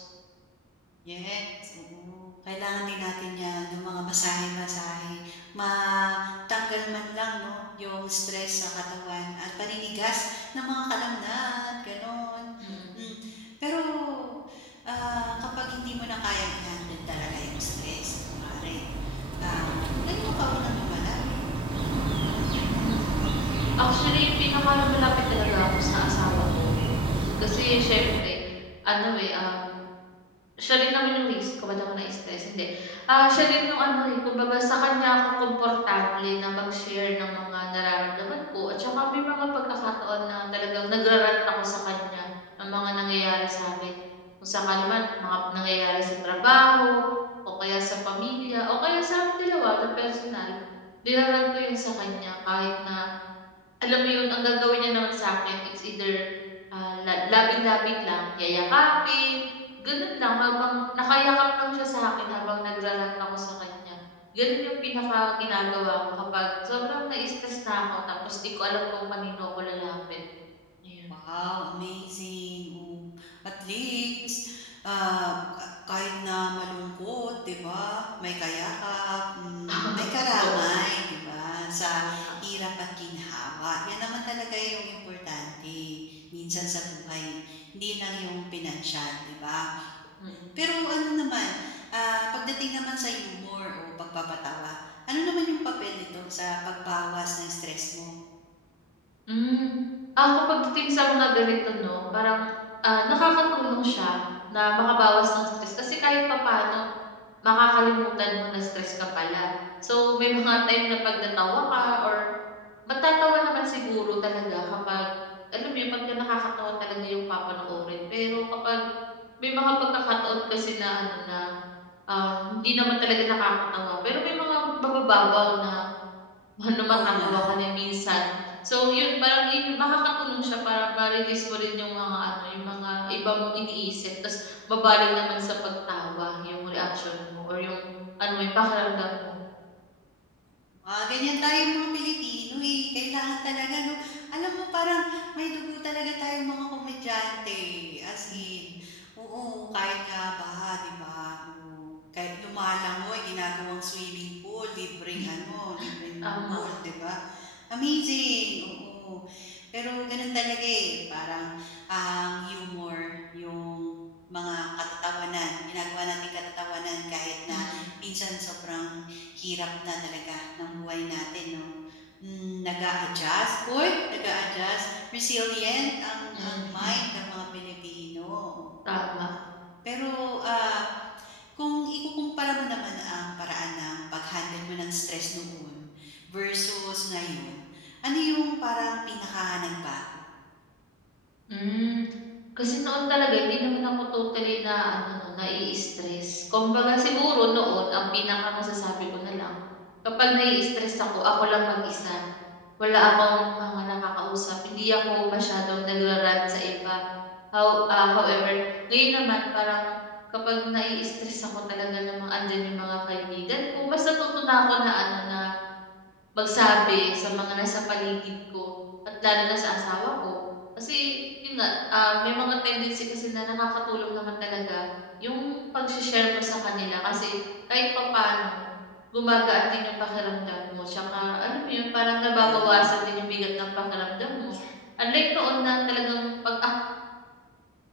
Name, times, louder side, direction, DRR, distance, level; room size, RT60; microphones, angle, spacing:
voice 1, 1.1-21.4 71.1-89.9 90.3-98.2 126.9-127.4 140.8-164.0 164.3-178.7 179.8-190.2 232.4-232.9, left 2 dB, 30° left, -1 dB, 0.6 m, -32 dB
voice 2, 12.6-13.0 22.5-23.0 23.8-26.7 27.4-28.5 28.8-29.8 30.6-42.2 42.6-43.9 44.4-47.0 47.6-50.5 51.0-53.1 53.8-56.2 56.7-59.5 59.8-64.0 64.3-66.0 66.3-70.2 70.8-71.1 79.7-80.0 80.4-80.6 82.0-82.3 90.2-90.5 99.3-99.7 100.2-102.5 102.8-104.2 104.5-106.8 107.4-109.5 109.8-112.2 112.9-115.1 115.5-118.9 119.4-121.5 122.1-125.9 126.6-128.3 128.6-137.8 138.2-139.3 148.3-148.5 155.1-155.3 155.8-155.9 156.2-156.6 167.5-167.8 176.3-176.9 178.9-179.3 191.5-192.0 192.6-199.5 200.0-202.2 202.8-207.0 207.5-210.0 210.4-215.5 216.3-218.7 219.2-220.4 220.8-221.2 221.4-224.8 225.2-227.4 227.7-228.6 229.1-234.7 235.0-236.7, left 2 dB, 70° left, -2 dB, 1.4 m, -25 dB
sound 1, 15.0-28.2, right 2 dB, 25° right, 0.4 m, -29 dB
8.8 x 3.0 x 5.9 m, 1.5 s
head